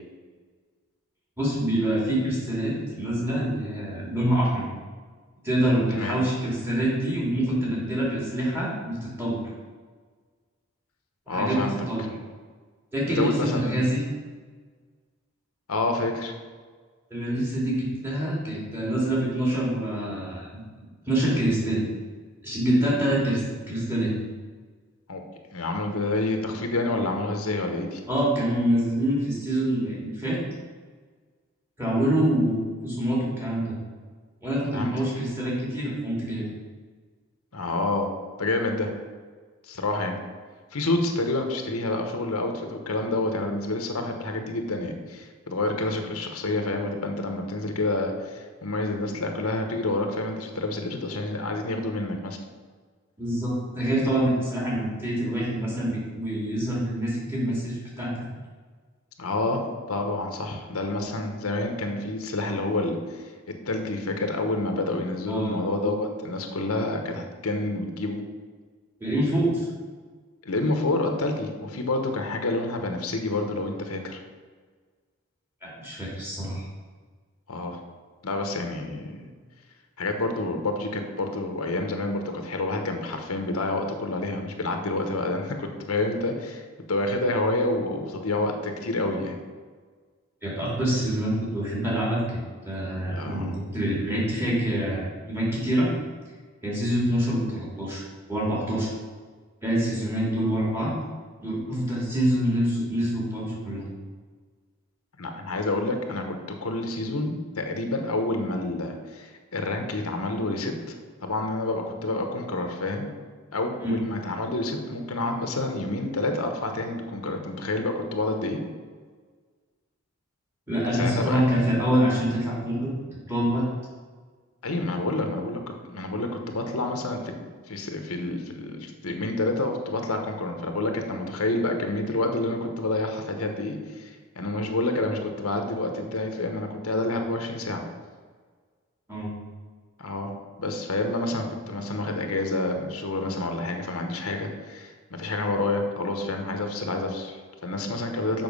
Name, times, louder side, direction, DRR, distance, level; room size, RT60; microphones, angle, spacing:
voice 1, 1.4-4.6 5.4-9.5 11.3-12.0 12.9-14.0 17.1-20.6 21.1-21.8 22.4-24.1 28.1-30.4 31.8-33.7 34.4-36.5 53.2-58.1 65.3-65.6 69.0-69.7 75.6-76.6 90.4-92.4 92.6-95.9 96.6-98.0 98.3-98.9 99.6-100.9 101.4-103.8 113.8-114.0 120.7-122.9 123.3-123.7 139.1-139.3, right 1 dB, 10° right, -6 dB, 2.5 m, -26 dB
voice 2, 11.3-12.1 13.0-13.9 15.7-16.3 25.1-25.2 25.5-28.0 34.7-35.0 37.5-38.1 38.4-38.9 39.6-40.2 40.7-52.4 59.2-63.2 63.7-68.2 70.4-74.2 77.5-77.8 78.2-79.3 80.0-86.6 86.9-89.4 93.1-93.5 105.2-110.9 111.2-113.1 113.5-118.6 120.9-121.4 124.6-125.6 125.9-127.3 127.7-137.8 140.0-140.3 140.6-148.4, left 2 dB, 90° left, 4 dB, 1.1 m, -28 dB
7.1 x 5.6 x 5.4 m, 1.5 s
head